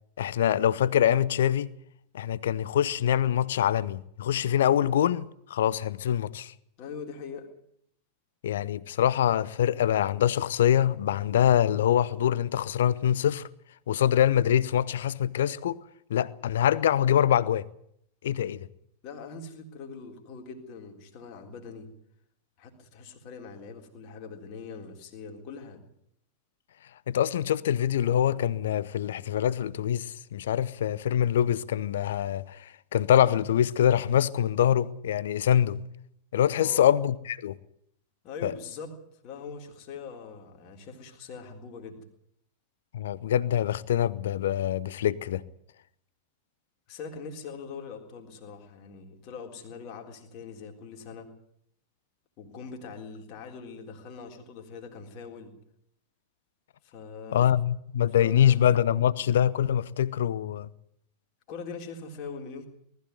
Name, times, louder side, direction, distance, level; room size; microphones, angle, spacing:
voice 1, 0.2-1.7 2.1-6.5 8.4-13.5 13.9-15.8 16.1-17.6 18.2-18.6 27.1-32.6 32.9-35.8 36.3-37.5 38.4-38.5 42.9-45.4 57.3-60.7, left 10 dB, 60° left, 0.8 m, -24 dB
voice 2, 6.8-7.5 19.0-21.9 22.6-25.9 36.5-36.9 38.2-38.9 39.2-42.1 46.9-51.3 52.4-55.6 56.8-57.5 58.2-58.6 61.5-62.7, left 5 dB, 40° left, 3.7 m, -42 dB
19.5 x 14.5 x 9.6 m
figure-of-eight pair, 90°, 0 cm